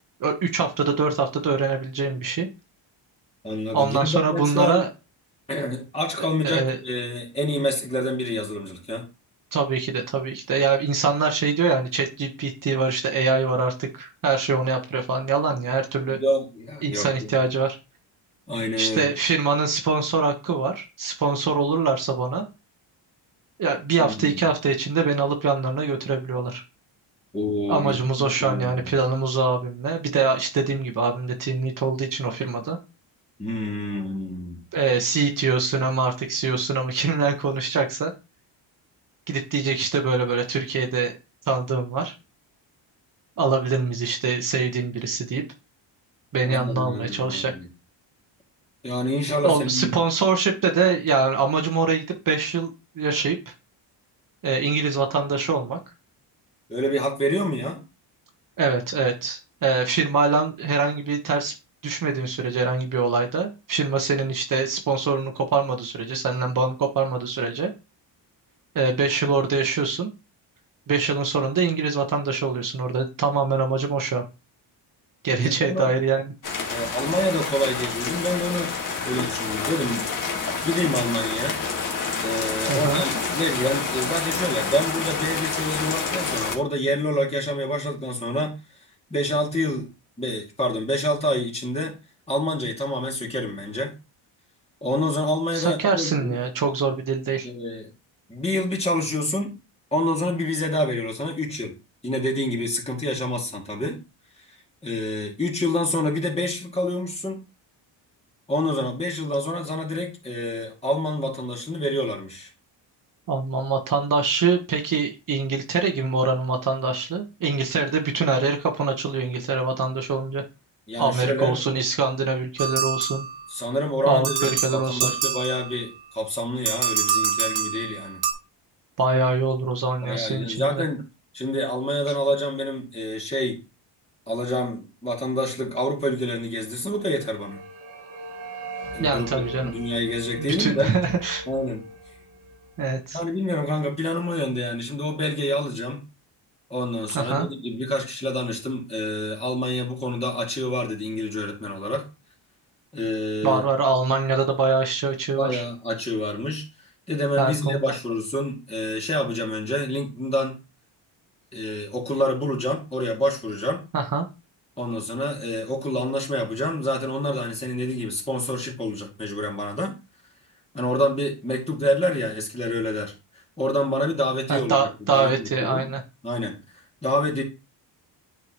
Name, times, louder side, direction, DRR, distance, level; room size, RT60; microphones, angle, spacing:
voice 1, 0.2-2.5 3.7-4.9 6.4-6.8 9.5-16.2 16.8-17.8 18.8-22.4 23.6-26.6 27.7-32.8 34.7-38.1 39.3-41.1 41.5-42.1 43.4-45.4 46.3-47.5 49.4-53.5 54.4-55.8 58.6-61.5 61.8-67.7 68.7-70.1 70.9-74.2 75.2-76.6 82.6-83.0 95.5-97.5 113.3-120.4 121.0-123.2 124.0-125.1 129.0-130.8 139.0-139.7 140.4-141.4 142.8-143.2 147.1-147.5 153.4-155.6 157.4-157.8 163.9-164.3 174.5-176.0, right 4 dB, 45° right, 5 dB, 1.2 m, -24 dB
voice 2, 3.4-4.8 5.5-9.0 16.1-17.3 18.5-19.1 24.0-24.5 27.3-27.9 28.4-29.0 33.4-34.6 46.4-47.7 48.8-49.9 56.7-57.8 75.4-75.9 76.7-78.7 79.0-80.0 80.6-81.6 82.2-88.5 89.1-89.9 90.2-91.9 92.3-93.9 94.8-96.4 97.4-97.9 98.3-99.6 99.9-101.8 102.0-104.0 104.8-107.4 108.5-112.5 120.9-121.6 123.5-128.2 130.0-131.0 131.3-133.6 134.3-137.6 138.9-140.9 141.5-141.8 143.1-146.0 146.7-152.0 152.9-153.6 155.4-156.6 157.1-160.6 161.5-163.8 164.8-169.9 170.7-173.1 173.6-175.9 176.2-177.4, left 1 dB, 15° left, 0 dB, 2.3 m, -27 dB
sound 1, 76.4-86.6, left 5 dB, 45° left, 1.9 m, -28 dB
sound 2, 122.6-123.7 124.2-125.9 126.7-128.3, right 7 dB, 85° right, 1.6 m, -26 dB
sound 3, 136.6-143.6, right 1 dB, 65° right, 2.0 m, -38 dB
9.5 x 4.7 x 3.0 m, 0.27 s
cardioid pair, 125°, 45 cm